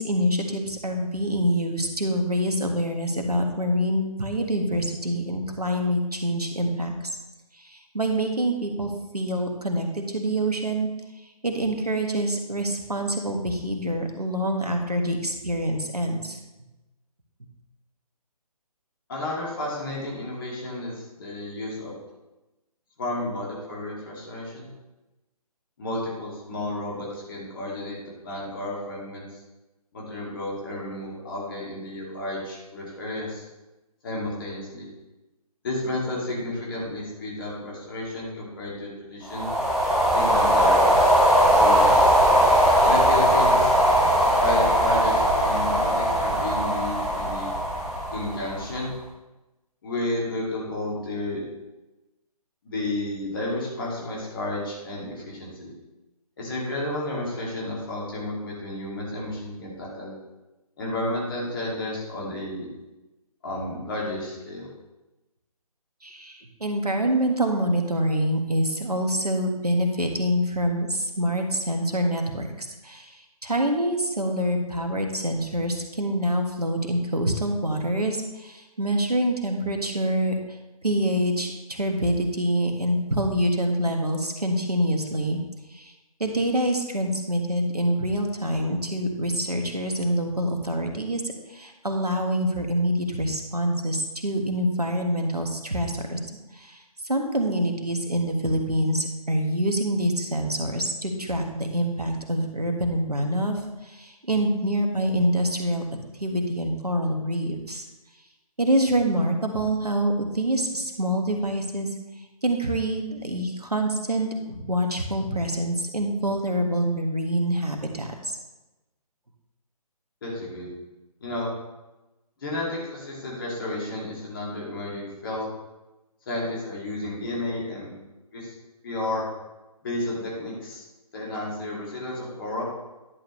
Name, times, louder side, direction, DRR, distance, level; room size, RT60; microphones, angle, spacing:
voice 1, 0.0-7.1 7.6-10.9 11.4-16.4 66.0-80.3 80.8-85.4 85.7-85.9 86.2-91.2 91.5-96.2 96.5-105.8 106.2-107.8 108.6-111.9 112.4-118.4, right 1 dB, 85° right, 3 dB, 1.4 m, -26 dB
voice 2, 19.1-21.9 23.0-24.7 25.8-28.0 28.2-29.4 29.9-33.4 34.0-34.9 35.6-39.5 40.1-41.0 41.4-42.2 42.8-43.7 44.4-47.5 48.1-48.9 49.8-51.4 52.6-55.7 56.4-60.1 60.8-62.7 63.4-64.7 120.2-120.7 121.2-121.5 122.4-125.5 126.3-127.9 128.3-128.5 128.8-129.2 129.8-130.8 131.1-132.6, left 1 dB, 35° left, -4 dB, 2.4 m, -32 dB
sound 1, 39.3-48.7, equal, ahead, 0.7 m, -20 dB
10.5 x 6.7 x 3.2 m, 1.0 s
figure-of-eight pair, 145°, 20 cm